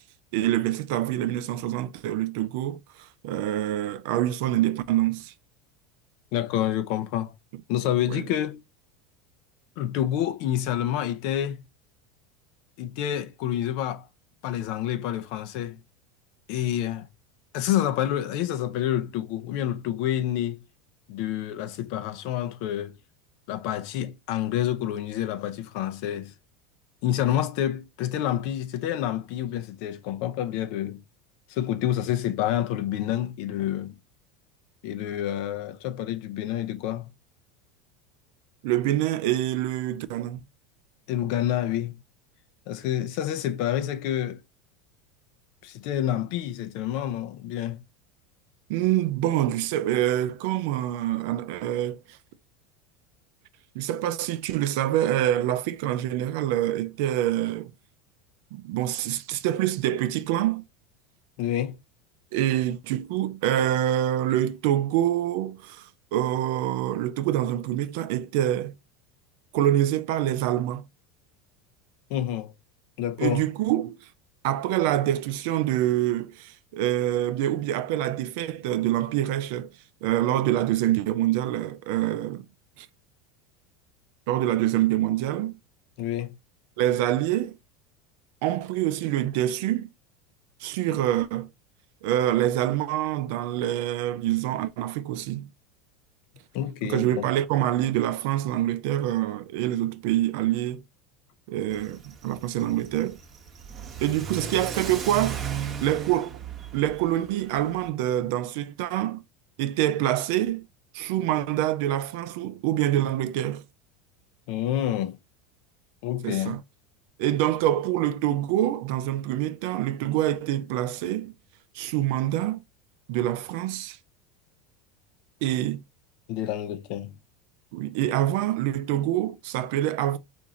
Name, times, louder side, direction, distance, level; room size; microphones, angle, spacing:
voice 1, 0.3-5.3 8.1-8.2 38.6-40.4 48.7-52.2 53.7-57.7 58.5-60.6 62.3-68.7 69.5-70.8 73.2-74.1 74.4-79.7 80.0-82.4 82.8-82.9 84.3-85.6 86.8-87.6 88.4-89.9 90.6-91.5 92.0-95.5 96.8-100.8 101.5-103.2 104.0-105.4 105.8-106.3 106.7-109.2 109.6-110.6 110.9-113.6 116.2-116.6 117.2-121.3 121.7-122.6 123.1-124.0 125.4-125.8 127.7-130.2, right 13 dB, 65° right, 0.4 m, -26 dB
voice 2, 6.3-7.3 7.7-8.6 9.8-11.6 12.8-14.0 14.4-15.8 16.5-17.1 17.5-20.6 21.1-22.9 23.5-26.3 27.0-31.0 31.5-33.9 34.8-37.1 41.1-41.9 42.7-44.4 45.6-47.8 61.4-61.8 72.1-72.5 73.0-73.4 86.0-86.3 96.5-97.2 114.5-115.2 116.0-116.6 126.3-127.1, left 11 dB, 65° left, 0.6 m, -28 dB
Car / Accelerating revving vroom, 101.7-107.9, right 7 dB, 40° right, 0.8 m, -36 dB
2.9 x 2.6 x 3.7 m
hypercardioid pair, 90°, 0 cm